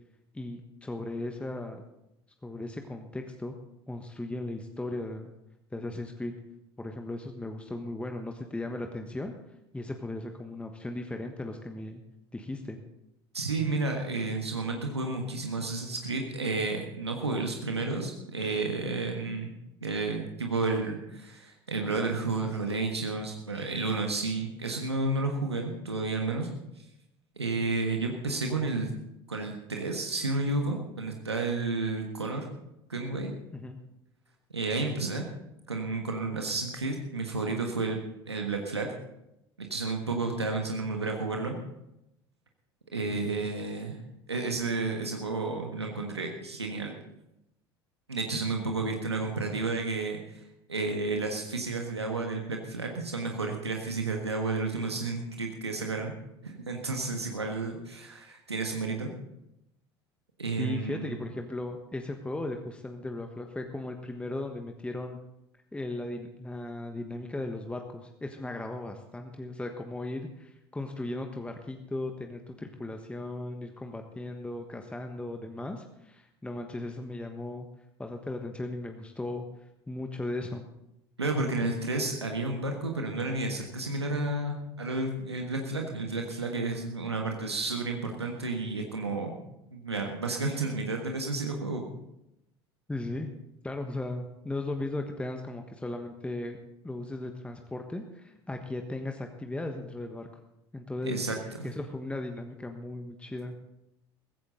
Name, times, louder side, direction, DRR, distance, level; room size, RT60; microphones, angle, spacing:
voice 1, 0.3-1.8 2.4-3.5 3.9-5.3 5.7-6.3 6.8-9.3 9.7-12.0 12.3-12.8 33.5-33.8 60.6-65.2 65.7-77.7 78.0-79.5 79.9-80.7 81.4-81.8 92.9-93.3 93.6-96.6 96.8-100.3 100.7-101.2 101.6-103.5, left 2 dB, 10° left, 4 dB, 1.3 m, -37 dB
voice 2, 13.3-19.5 19.8-26.5 26.8-26.9 27.4-28.9 29.3-32.5 32.9-33.3 34.5-35.2 35.7-38.9 39.6-41.6 42.9-44.0 44.3-47.0 48.1-50.4 50.7-56.1 56.4-59.1 60.4-61.2 81.2-89.3 89.7-91.8 101.0-101.7, right 3 dB, 90° right, 2 dB, 1.4 m, -31 dB
15.5 x 15.5 x 3.9 m, 0.87 s
figure-of-eight pair, 70°, 14 cm